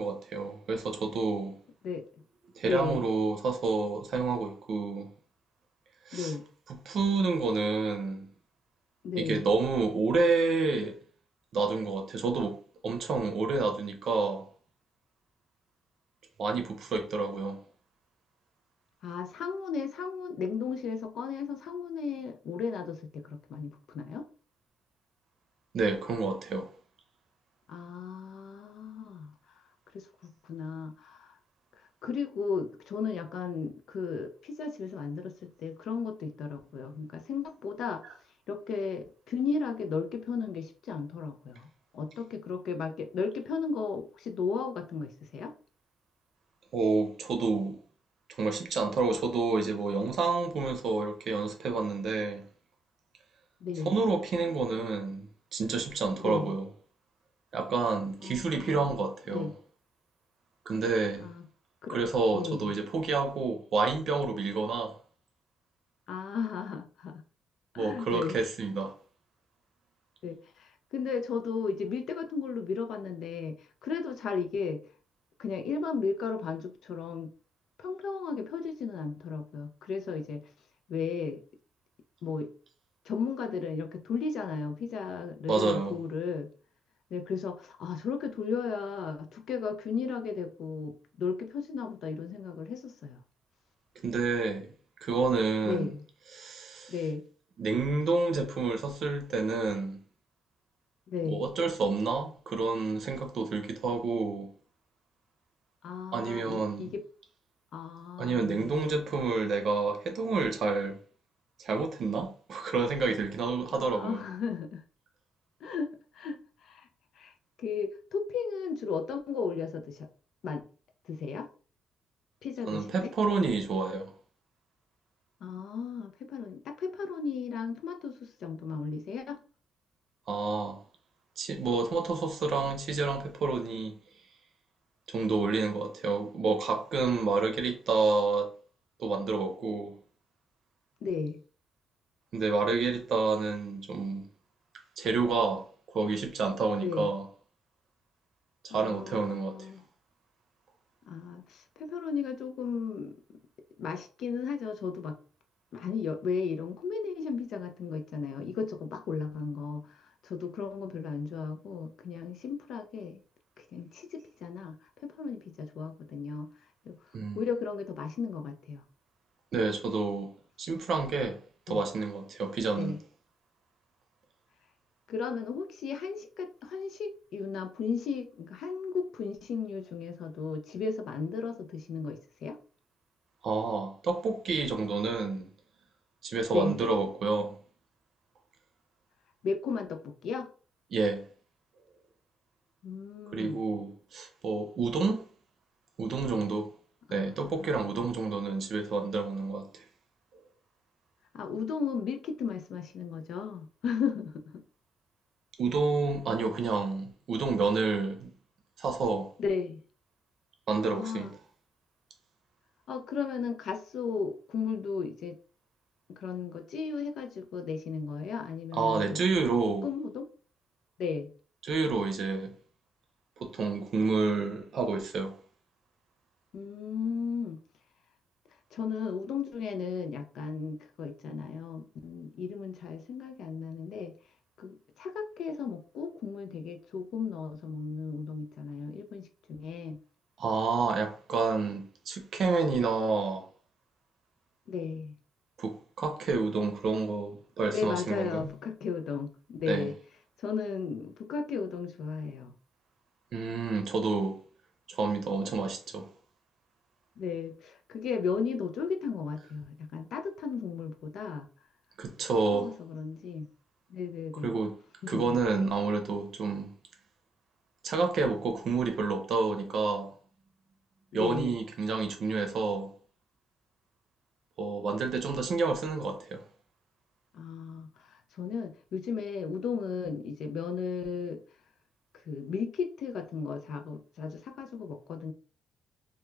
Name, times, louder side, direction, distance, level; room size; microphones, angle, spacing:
voice 1, 0.0-1.6 2.6-5.1 6.1-6.3 6.7-8.3 9.2-11.0 11.5-12.6 12.8-14.5 16.4-17.6 25.7-26.7 46.7-47.8 48.4-52.5 53.9-56.7 57.5-59.5 60.7-61.3 61.9-65.0 67.8-68.9 85.5-86.0 94.0-94.7 95.0-95.9 96.3-96.9 97.6-100.0 101.2-104.5 106.1-106.9 108.2-111.0 111.6-114.2 122.7-124.1 130.3-130.8 131.4-133.9 135.1-138.5 139.0-140.0 142.3-144.2 145.0-147.3 148.6-149.7 167.1-167.4 169.5-170.3 170.6-171.4 171.7-172.9 183.4-185.5 186.2-187.6 190.9-191.3 193.3-195.2 196.0-196.7 197.1-199.8 205.6-208.3 208.8-209.3 210.7-211.4 218.7-219.9 221.7-222.5 223.4-225.3 240.4-243.4 245.6-248.5 249.7-249.9 253.3-254.4 254.9-256.1 262.0-262.7 264.4-264.8 265.1-266.7 267.8-270.1 271.1-272.9 274.6-276.4, right 4 dB, 60° right, 0.6 m, -29 dB
voice 2, 2.6-3.1 6.1-6.5 9.0-9.5 19.0-24.3 27.7-29.3 29.9-31.4 32.0-38.0 38.5-41.7 41.9-45.5 53.6-53.9 56.2-56.6 58.2-58.9 59.3-59.5 61.2-61.4 61.8-62.0 62.3-62.7 66.1-67.2 67.7-68.4 70.2-74.8 75.4-77.3 77.8-80.5 80.9-81.4 82.2-82.5 83.1-86.5 87.1-93.2 95.6-96.0 96.9-97.3 101.1-101.4 105.8-107.0 107.7-109.0 113.7-114.8 115.6-116.9 117.2-117.3 117.6-120.1 120.4-120.6 121.1-121.5 122.4-123.1 125.4-129.4 141.0-141.4 146.8-147.1 148.7-149.8 151.1-153.1 153.8-155.2 155.7-163.2 163.6-164.8 165.0-166.5 166.9-167.0 167.4-168.8 171.7-171.8 172.8-173.0 175.1-182.6 186.5-186.8 189.4-190.5 192.8-193.6 197.1-198.0 201.3-204.6 209.4-209.8 210.8-211.3 212.9-215.4 216.1-219.2 219.7-220.3 221.0-221.3 226.5-227.6 228.7-234.1 234.6-240.0 244.7-245.1 247.7-249.9 250.4-252.5 257.2-261.5 262.5-263.5 263.9-264.6 265.0-265.4 271.1-271.6 277.3-281.4 282.3-285.3, left 5 dB, 70° left, 0.4 m, -35 dB
2.2 x 2.2 x 3.0 m
cardioid pair, 90°, 0 cm